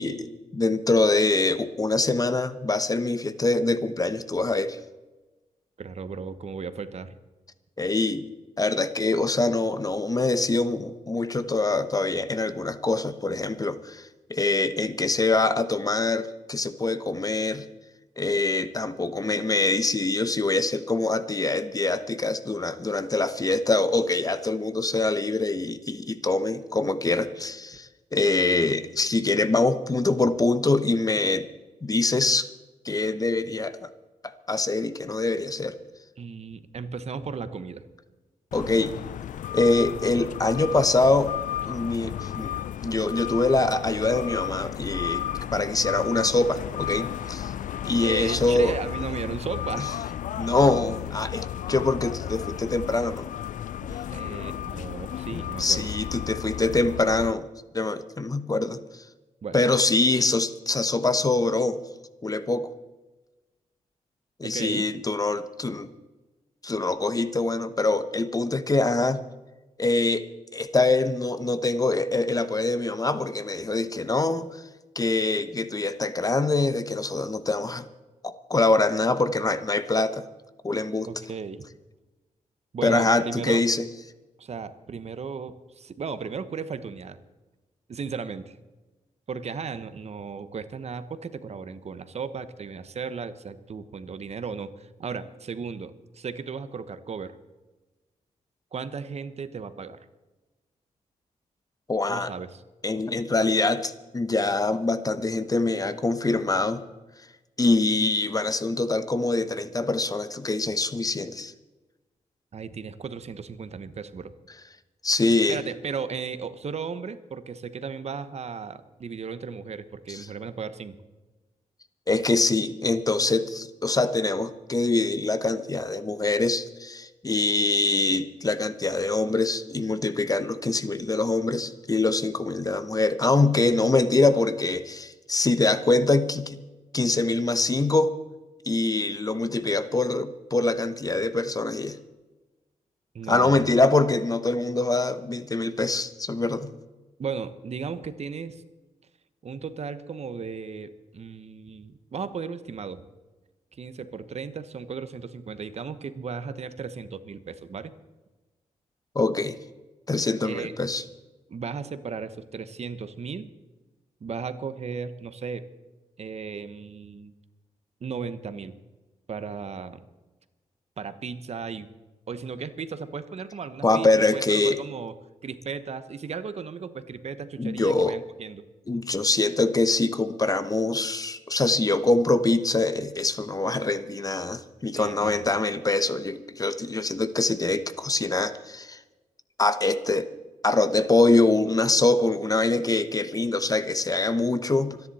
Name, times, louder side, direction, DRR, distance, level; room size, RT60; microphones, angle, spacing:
voice 1, 0.0-4.8 7.8-8.2 8.6-17.7 18.2-31.5 31.8-32.5 32.8-33.9 34.5-35.8 38.5-38.9 39.5-41.3 41.7-42.5 42.8-45.2 45.5-47.5 47.8-48.7 49.8-49.9 50.4-53.3 55.6-57.5 57.7-59.0 59.5-61.8 62.2-62.7 64.4-65.9 66.6-69.2 69.8-74.6 75.0-77.9 78.2-80.3 80.6-81.1 82.8-83.9 101.9-102.3 102.8-106.8 107.6-111.5 115.0-115.6 120.1-120.2 122.1-136.6 136.9-138.1 138.7-142.0 143.3-146.7 159.1-159.6 160.1-161.0 173.8-174.8 177.6-178.2 178.9-189.0 189.6-190.3 190.6-195.0, left 3 dB, 25° left, 13 dB, 1.0 m, -24 dB
voice 2, 5.8-7.1 36.2-37.8 48.0-49.9 53.8-55.9 59.4-59.6 64.4-64.9 81.1-81.6 82.7-83.6 84.4-87.2 87.9-88.6 89.3-97.3 98.7-100.0 102.1-102.6 112.5-114.3 115.5-121.0 133.6-133.7 143.1-143.6 147.2-148.6 149.4-153.0 153.7-157.9 160.4-160.8 161.5-163.5 164.2-165.6 166.2-167.3 168.0-168.8 169.3-170.1 171.0-171.9 172.3-174.1 174.3-175.1 175.4-178.6 184.9-185.7, right 5 dB, 55° right, 12 dB, 1.1 m, -35 dB
sound 1, 38.5-57.3, left 11 dB, 75° left, 0.4 m, -33 dB
26.0 x 10.5 x 4.2 m, 1.2 s
cardioid pair, 80°, 13 cm